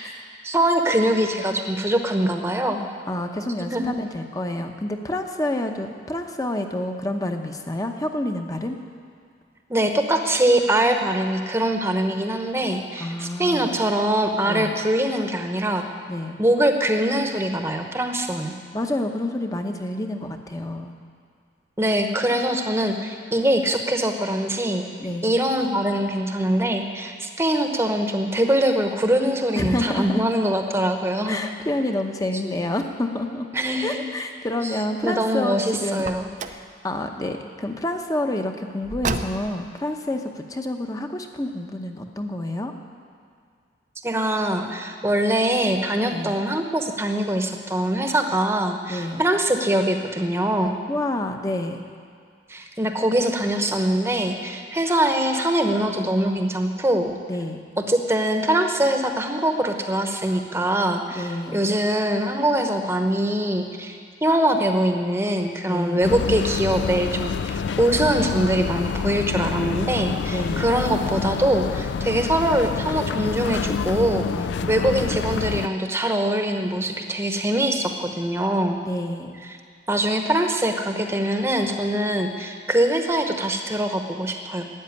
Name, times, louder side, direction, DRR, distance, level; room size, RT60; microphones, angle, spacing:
voice 1, 0.4-2.9 3.7-3.9 9.7-15.9 16.4-18.5 21.8-24.8 25.2-31.4 32.4-32.5 33.5-34.0 35.0-36.3 44.0-50.8 52.5-57.1 57.8-74.3 74.7-78.8 79.9-84.6, right 1 dB, 15° right, 5 dB, 1.0 m, -23 dB
voice 2, 3.1-8.8 13.0-13.8 14.4-14.8 16.1-16.4 18.7-21.0 25.0-25.3 29.6-30.2 31.3-33.5 33.8-36.0 36.4-42.7 46.1-46.4 48.9-49.2 50.9-51.9 57.3-57.6 61.1-61.6 65.7-66.1 70.3-70.7 74.3-75.2 78.8-79.4, left 1 dB, 20° left, 5 dB, 0.8 m, -28 dB
Car, 35.9-36.7 38.8-39.7, right 4 dB, 40° right, 0.6 m, -30 dB
sound 1, 66.0-75.7, left 6 dB, 70° left, 0.3 m, -27 dB
13.0 x 9.0 x 9.6 m, 2.2 s
head